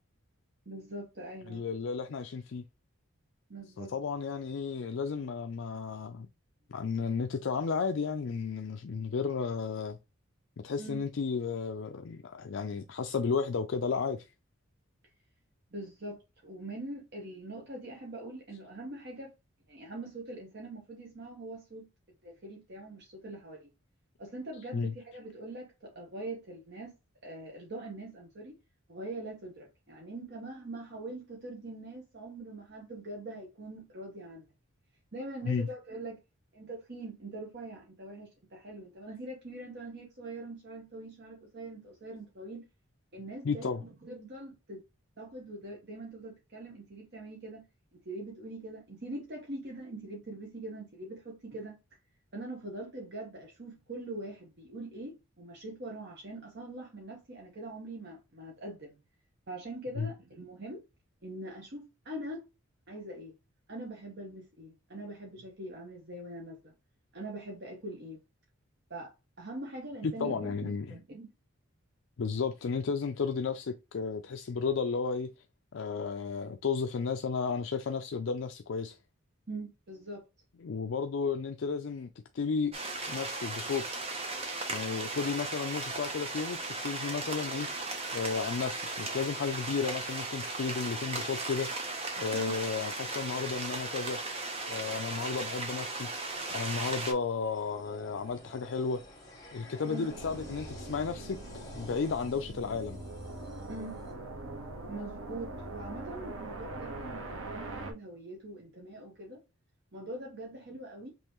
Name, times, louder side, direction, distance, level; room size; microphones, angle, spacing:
voice 1, 0.7-1.6 3.5-3.9 10.8-11.0 15.7-19.3 19.7-21.9 22.2-23.7 24.2-26.9 27.2-28.6 28.9-34.5 35.1-36.2 36.5-42.6 43.1-44.8 45.2-47.6 47.9-51.8 52.3-59.0 59.5-60.8 61.2-62.4 62.9-63.4 63.7-66.7 67.1-68.2 68.9-71.3 79.5-80.2 92.3-92.5 99.9-100.1 103.7-104.0 104.9-109.4 109.9-111.1, right 2 dB, 50° right, 1.1 m, -43 dB
voice 2, 1.5-2.6 3.8-6.3 6.7-10.0 10.6-14.3 24.7-24.9 35.5-35.7 43.4-43.8 60.0-60.1 70.0-70.9 72.2-75.3 75.7-79.0 80.6-82.7 83.1-83.9 84.7-87.7 88.1-91.7 92.2-94.2 94.7-96.1 96.5-99.0 99.5-101.4 101.7-103.0, left 5 dB, 60° left, 0.4 m, -33 dB
sound 1, 82.7-97.1, right 3 dB, 25° right, 0.9 m, -37 dB
sound 2, 96.2-104.1, left 1 dB, 15° left, 1.3 m, -52 dB
sound 3, 100.1-107.9, right 2 dB, 75° right, 1.2 m, -42 dB
5.4 x 3.1 x 3.0 m
head